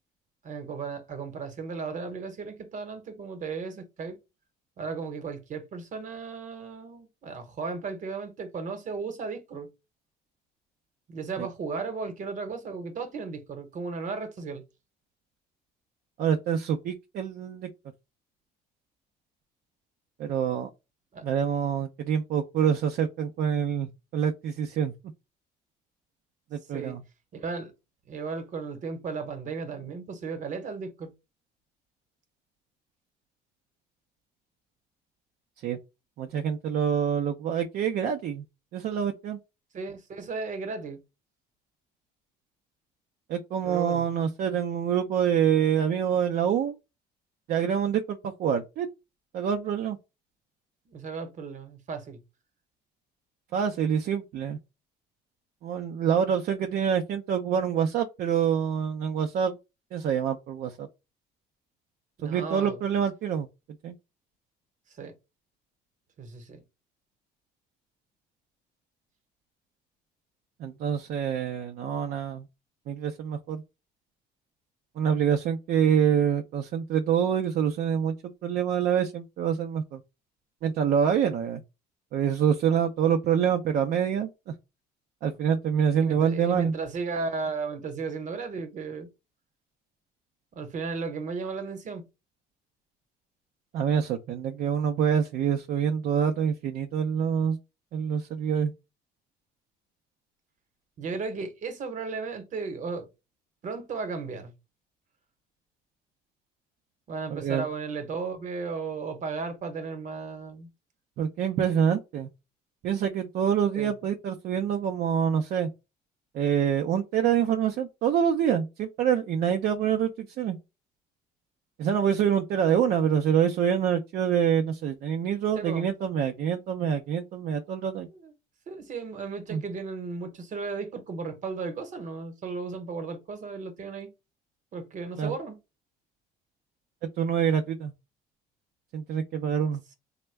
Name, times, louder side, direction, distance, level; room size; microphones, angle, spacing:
voice 1, 0.4-4.2 4.8-9.7 11.1-14.6 21.1-21.2 26.7-26.9 27.3-27.7 28.1-31.1 39.7-41.0 43.6-44.1 50.9-52.2 62.2-62.8 65.0-65.1 66.2-66.6 85.9-89.1 90.5-92.0 101.0-103.1 103.6-104.5 107.1-110.7 113.8-113.9 125.6-125.9 128.1-128.3 128.7-134.1 134.7-135.6, right 4 dB, 50° right, 0.9 m, -35 dB
voice 2, 16.2-17.7 20.2-20.7 21.2-24.9 26.5-27.0 35.6-35.8 36.2-38.4 38.7-39.4 43.3-46.8 47.5-48.9 49.3-50.0 53.5-54.6 55.6-59.6 59.9-60.9 62.2-63.5 63.8-63.9 70.6-72.5 72.9-73.6 75.0-80.0 80.6-81.6 82.1-84.6 85.2-86.7 93.7-97.6 97.9-98.7 107.3-107.7 111.2-112.3 112.8-115.7 116.3-120.6 121.8-128.1 129.5-129.6 135.2-135.3 137.2-137.9 138.9-139.8, right 8 dB, 65° right, 0.5 m, -26 dB
3.4 x 2.1 x 3.2 m
cardioid pair, 110°, 17 cm